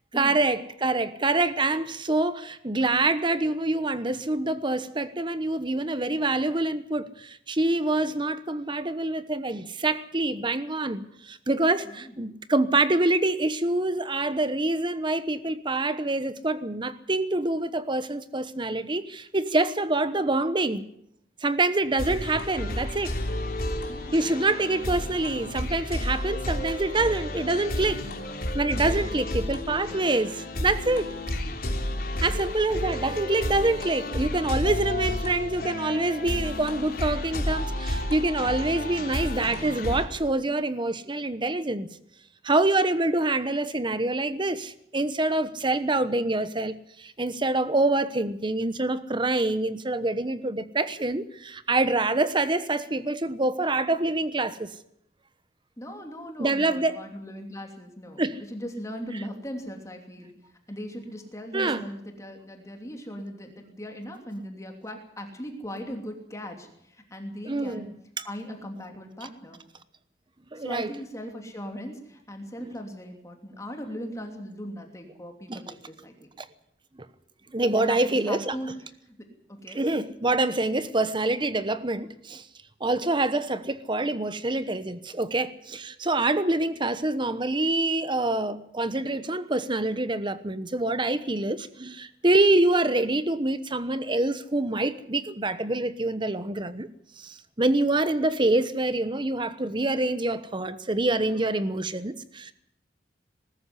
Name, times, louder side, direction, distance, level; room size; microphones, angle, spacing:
voice 1, 0.1-20.8 21.4-23.1 24.1-28.0 28.5-31.2 32.2-41.9 42.4-54.7 56.4-57.0 58.2-58.4 61.5-61.8 67.4-67.9 68.2-68.3 70.5-70.9 72.6-72.7 75.5-75.6 76.4-76.5 77.5-78.5 79.7-82.4 82.8-96.9 97.2-102.5, right 2 dB, 30° right, 1.0 m, -26 dB
sound 1, 21.8-40.1, left 1 dB, 55° left, 3.0 m, -31 dB
voice 2, 23.9-24.2 29.0-29.6 32.1-32.4 55.8-60.3 60.7-67.9 68.2-69.6 70.6-76.3 77.7-78.7 79.5-79.8, equal, 20° left, 2.9 m, -39 dB
20.5 x 13.5 x 9.8 m
head